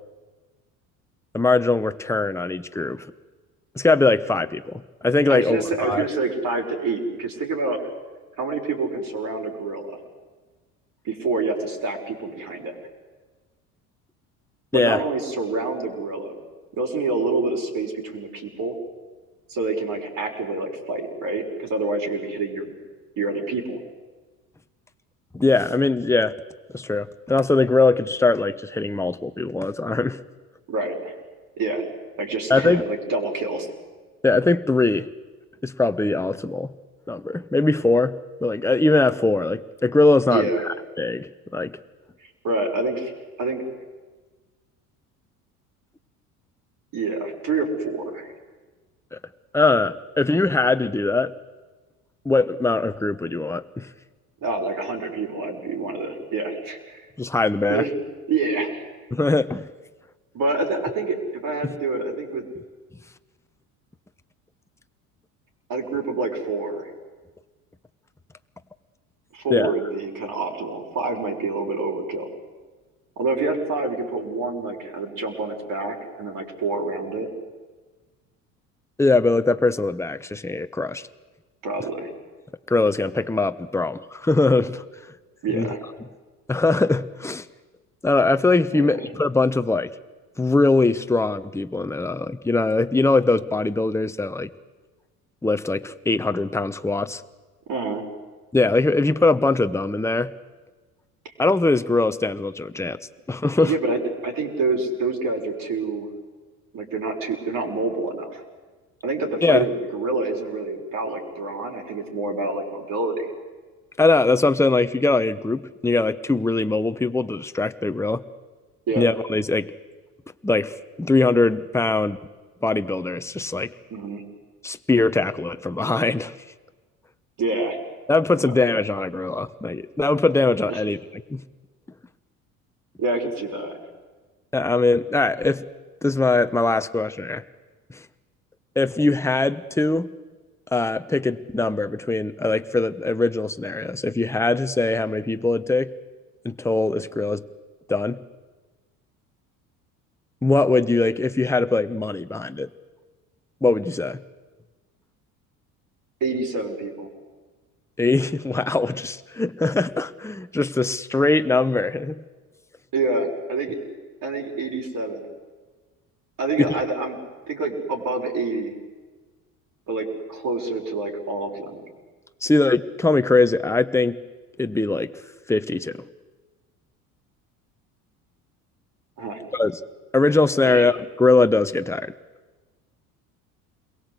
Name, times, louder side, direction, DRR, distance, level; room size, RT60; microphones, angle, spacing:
voice 1, 1.3-3.1 3.7-6.0 14.7-15.0 25.3-26.3 26.7-30.2 32.5-32.8 34.2-35.1 35.6-36.7 37.1-41.7 49.1-49.2 49.5-51.3 52.2-53.9 57.2-57.8 59.1-59.7 61.6-61.7 69.5-69.7 79.0-81.1 82.7-84.8 85.5-85.7 86.5-87.4 88.0-89.9 90.4-94.5 95.4-97.2 98.5-100.3 101.4-103.0 103.3-103.7 109.4-109.7 114.0-118.2 119.0-119.7 120.4-122.2 122.6-123.7 124.6-126.3 128.1-131.0 131.3-131.4 134.5-135.6 136.0-137.4 138.7-140.1 140.7-145.9 146.4-147.4 147.9-148.2 150.4-152.7 153.6-154.2 158.0-162.2 166.6-166.7 172.4-174.2 174.6-175.1 175.5-175.9 179.5-179.7 180.1-182.1, left 3 dB, 5° left, 10 dB, 1.1 m, -21 dB
voice 2, 5.3-7.8 8.4-10.0 11.0-12.7 14.7-16.4 16.8-18.7 19.5-22.7 23.2-23.8 30.7-31.1 31.6-31.8 32.2-33.7 40.3-40.6 42.4-43.1 43.4-43.6 46.9-48.3 54.4-57.0 57.7-57.9 58.3-58.8 60.3-62.5 65.7-66.9 69.3-72.3 73.2-77.3 81.6-82.1 85.4-85.8 88.7-89.0 97.7-98.1 103.6-106.1 106.7-108.4 109.0-113.3 118.9-119.1 123.9-124.2 127.4-127.8 128.4-128.5 130.7-130.8 133.0-133.8 156.2-157.1 162.9-163.8 164.2-165.3 166.4-167.2 167.5-168.7 169.9-171.8 179.2-179.4 180.6-180.9, right 3 dB, 45° right, 2 dB, 6.3 m, -27 dB
28.0 x 22.0 x 8.2 m, 1.3 s
hypercardioid pair, 65°, 44 cm